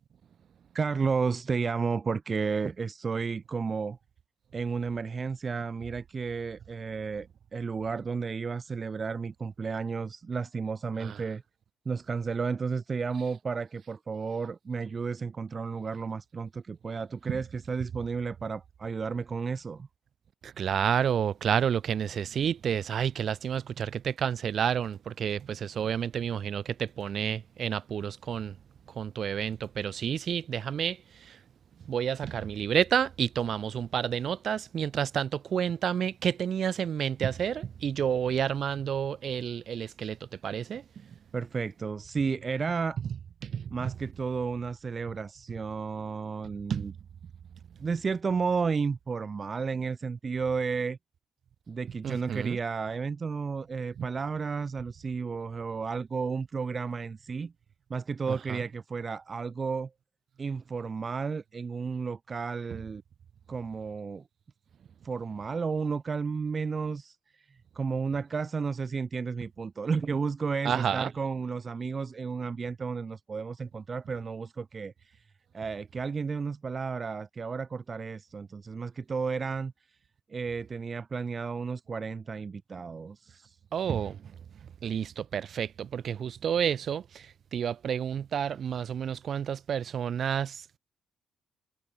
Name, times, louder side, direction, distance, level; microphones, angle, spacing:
voice 1, 0.7-4.0 4.5-11.4 11.9-19.9 41.3-43.0 43.7-46.9 47.8-51.0 51.7-57.5 57.9-59.9 60.4-63.0 63.5-64.2 65.0-75.2 75.5-79.7 80.3-83.6, right 5 dB, 35° right, 5.3 m, -32 dB
voice 2, 20.4-28.5 28.9-31.4 31.8-40.2 40.4-40.8 43.4-43.9 46.7-46.9 52.0-52.6 54.0-54.1 58.5-58.6 70.6-71.1 83.7-84.2 84.8-87.3 87.5-90.8, right 8 dB, 60° right, 3.3 m, -30 dB
cardioid pair, 90°, 0 cm